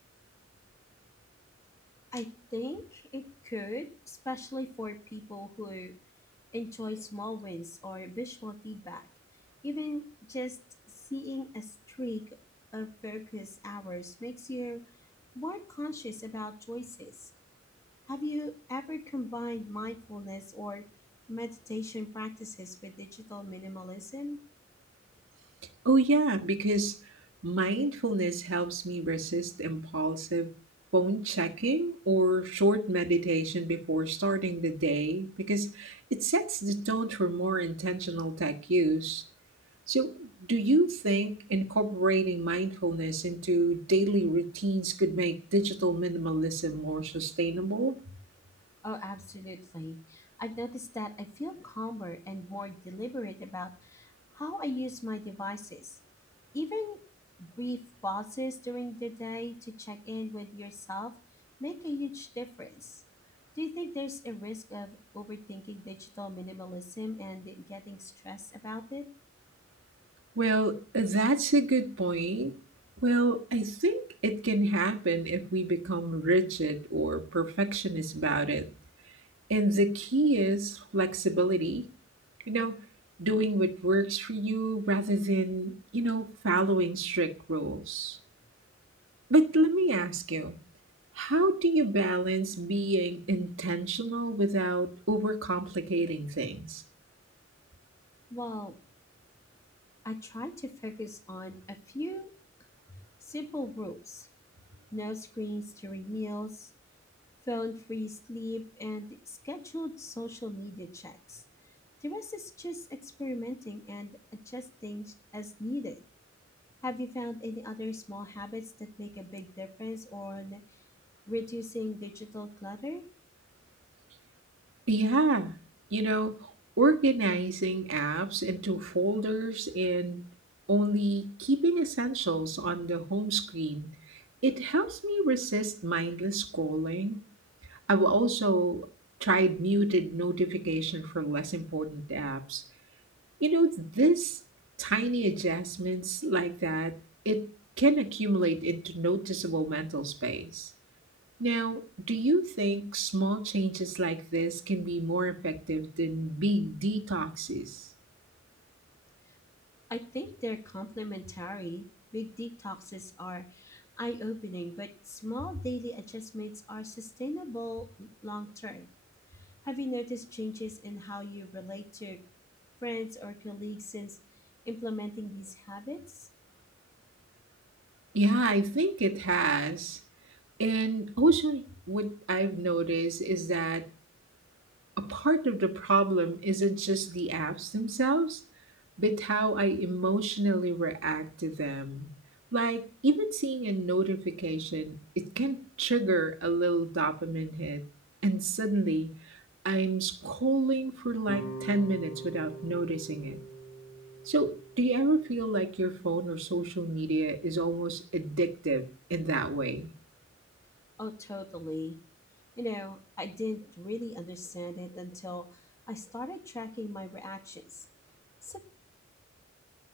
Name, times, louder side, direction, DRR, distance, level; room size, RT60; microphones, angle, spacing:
voice 1, 2.1-6.0 6.5-9.1 9.6-10.6 11.1-12.2 12.7-14.8 15.4-17.3 18.1-20.8 21.3-24.4 48.8-56.0 56.5-57.0 57.4-61.1 61.6-63.0 63.6-69.0 98.3-98.8 100.0-102.3 103.2-104.3 104.9-106.7 107.5-111.4 112.0-114.2 114.5-116.0 116.8-120.6 121.3-123.0 159.3-159.4 159.9-161.8 162.1-168.9 169.3-172.2 172.8-174.2 174.7-176.3 211.0-212.0 212.6-217.8 218.4-218.6, left 1 dB, 15° left, 6 dB, 1.6 m, -39 dB
voice 2, 25.8-27.0 27.4-30.5 30.9-39.2 39.9-48.0 70.3-72.5 73.0-78.7 79.5-81.8 82.5-82.8 83.2-88.2 89.3-90.5 91.1-96.8 124.9-125.5 125.9-130.2 130.7-137.2 137.7-138.9 139.2-142.6 143.4-144.4 144.8-147.0 147.2-147.5 147.8-150.7 151.4-157.9 178.1-180.0 180.6-183.9 185.0-188.4 189.0-192.1 192.5-197.8 198.2-199.4 199.6-203.4 204.2-208.8 209.1-209.9, right 2 dB, 75° right, 6 dB, 1.6 m, -28 dB
sound 1, 201.2-206.4, right 2 dB, 50° left, 5.0 m, -43 dB
18.0 x 6.4 x 8.4 m, 0.38 s
head